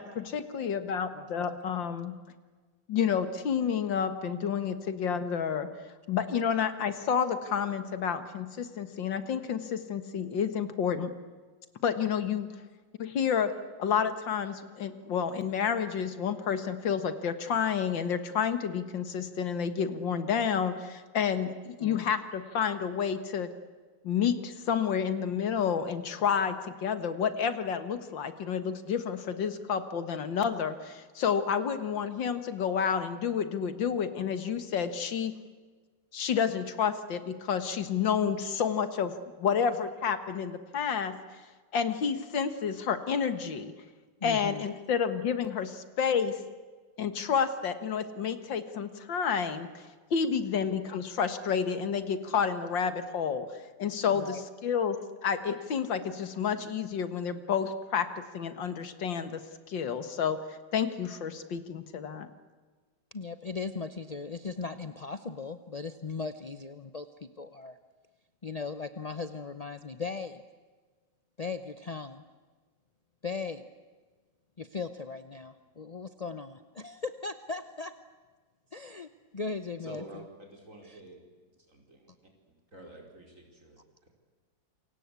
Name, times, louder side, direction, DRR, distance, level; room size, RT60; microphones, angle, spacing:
voice 1, 0.0-2.2 2.9-5.7 6.1-11.1 11.8-12.5 13.0-13.5 13.8-23.5 24.0-35.3 36.1-41.4 41.7-43.7 44.2-46.4 47.0-58.1 58.3-59.4 59.7-62.3, left 7 dB, 80° left, 11 dB, 2.2 m, -30 dB
voice 2, 1.1-1.6 21.8-22.1 44.2-44.7 54.1-54.4 63.1-67.8 68.4-70.4 71.4-72.2 73.2-73.6 74.6-77.9 78.7-80.0 80.9-81.0, left 4 dB, 45° left, 10 dB, 0.5 m, -38 dB
voice 3, 79.8-81.2 81.6-82.1 82.5-84.1, right 1 dB, 40° right, 1 dB, 5.1 m, -49 dB
28.0 x 25.0 x 8.3 m, 1.4 s
omnidirectional pair, 2.0 m